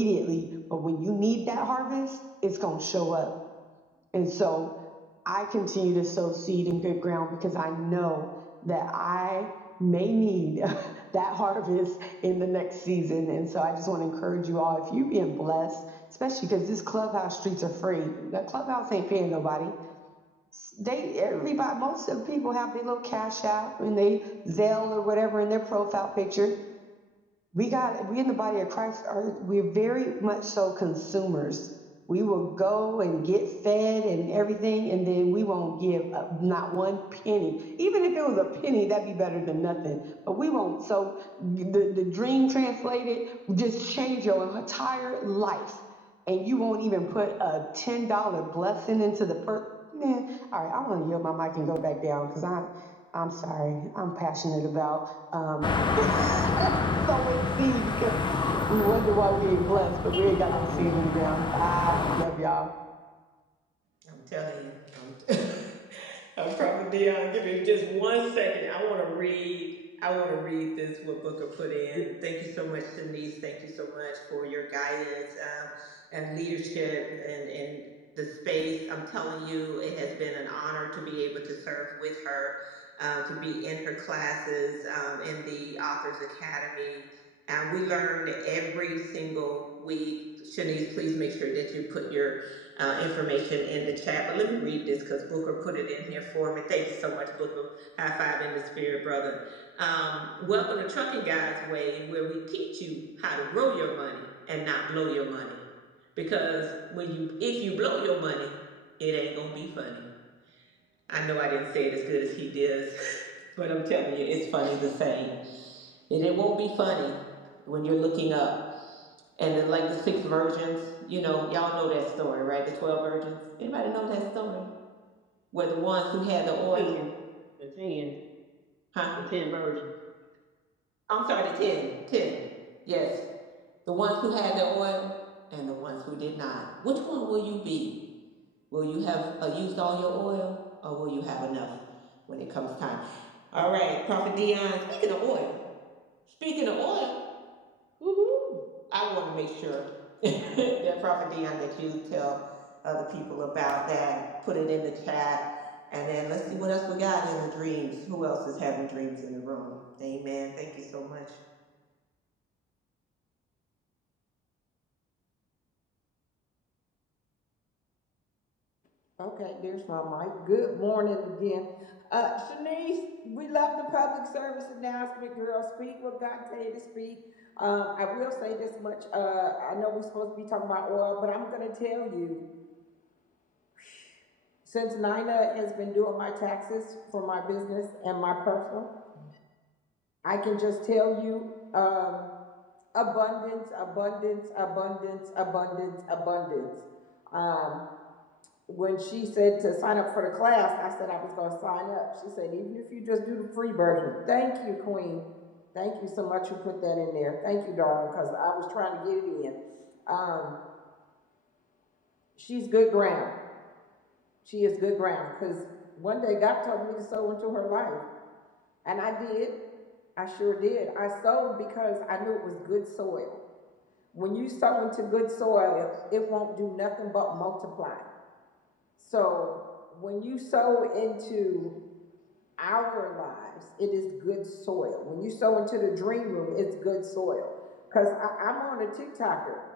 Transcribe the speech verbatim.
immediately, but when you need that harvest, it's going to show up. And so I continue to sow seed in good ground because I know that I may need that harvest in the next season. And so I just want to encourage you all, if you're being blessed, especially because this Clubhouse streets are free. The Clubhouse ain't paying nobody. They, everybody, most of the people have their little Cash App and they Zelle or whatever in their profile picture. We got, we in the body of Christ are, we're very much so consumers. We will go and get fed and everything, and then we won't give up not one penny. Even if it was a penny, that'd be better than nothing. But we won't. So the, the dream translated, just change your entire life, and you won't even put a ten dollar blessing into the per. Man, all right, I want to yield my mic and go back down because I'm, I'm sorry, I'm passionate about um, sowing seed because we wonder why we ain't blessed, but we ain't got no seed in the ground. I love y'all. I'm telling you, I'm, I'm probably Dion. Give me just one second. I want to read. I want to read this what Booker put in. Thank you so much, Denise. Thank you so much for your guidance um, and leadership and and. the space. I'm telling you, it has been an honor to be able to serve with her, uh, to be in her classes um, in the Authors Academy. And we learned every single week. Shanice, please make sure that you put your uh, information in the chat. But let me read this because Booker put it in here for me. Thank you so much, Booker. High five in the spirit, brother. Um, welcome to Trucking Guys Way, where we teach you how to grow your money and not blow your money. Because when you, if you blow your money, it ain't gonna be funny. I know I didn't say it as good as he does, but I'm telling you, it's funny the same. And it won't be funny when you're looking up. And then like the six virgins, you know, y'all know that story, right? The twelve virgins. Anybody know that story? Where the ones who had the oil. The ten. Huh? The ten virgins. I'm sorry, the ten. Ten. Yes. The ones who had the oil. And the ones who did not. Which one will you be? Will you have uh, used all your oil, or will you have enough when it comes time? All right, Prophet Dion, speaking of oil, speaking of oil, woo-hoo, I want to make sure that Prophet Dion, that you tell other people about that, put it in the chat, and then let's see what else we got in the dreams. Who else is having dreams in the room? Amen. Thank you so much. Okay, there's my mic. Good morning again. Uh, Shanice, we love the public service announcement, girl. Speak what God tell you to speak. Um, I will say this much. Uh, I know we're supposed to be talking about oil, but I'm going to tell you, since Nina has been doing my taxes for my business and my personal, I can just tell you um, abundance, abundance, abundance, abundance, abundance. Um, When she said to sign up for the class, I said I was going to sign up. She said, even if you just do the free version. Thank you, Queen. Thank you so much. You put that in there. Thank you, darling, because I was trying to get it in. Um, she's good ground. She is good ground, because one day God told me to sow into her life. And I did. I sure did. I sowed because I knew it was good soil. When you sow into good soil, it, it won't do nothing but multiply. So when you sow into our lives, it is good soil. When you sow into the dream room, it's good soil. Because I'm on a TikToker.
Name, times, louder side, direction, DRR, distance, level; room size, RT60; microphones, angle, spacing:
voice 1, 0.0-3.3 4.1-4.7 5.2-8.3 8.6-9.5 9.8-19.7 20.5-26.5 27.5-31.7 32.1-45.8 46.3-49.6 49.9-52.7 53.1-55.7 56.0-58.1 58.4-62.7, right 2 dB, 10° right, 4 dB, 1.1 m, -28 dB
sound 1, 55.6-62.2, left 4 dB, 25° left, 0.5 m, -28 dB
voice 2, 64.1-69.7 70.0-77.8 78.2-87.0 87.5-105.6 106.2-108.5 109.0-110.0 111.1-117.2 117.7-119.1 119.4-124.6 125.5-127.0 128.9-129.2 131.1-132.4 132.9-133.3 133.9-135.1 135.5-137.9 138.7-140.5 140.8-141.7 142.3-145.6 146.4-147.2 148.9-149.9 150.2-152.4 152.8-155.5 155.9-159.7 160.0-161.4, right 4 dB, 75° right, 0 dB, 1.4 m, -30 dB
voice 3, 126.6-127.1 127.6-128.2 129.2-129.9 148.0-148.6, right 3 dB, 35° right, 4 dB, 1.0 m, -30 dB
voice 4, 169.2-171.6 172.1-173.0 173.2-177.2 177.6-182.4 183.8-184.0 184.7-186.8 187.1-188.9 189.2-189.3 190.2-191.4 191.7-192.3 192.9-196.7 197.3-197.8 198.7-205.2 205.7-209.5 210.1-210.5 212.4-213.3 214.5-215.6 216.0-218.0 218.8-219.5 220.2-223.4 224.1-228.0 229.1-229.6 229.9-231.7 232.6-237.5 237.9-239.6, left 4 dB, 40° left, 5 dB, 1.1 m, -29 dB
13.0 x 10.0 x 2.5 m, 1.4 s
cardioid pair, 90°, 20 cm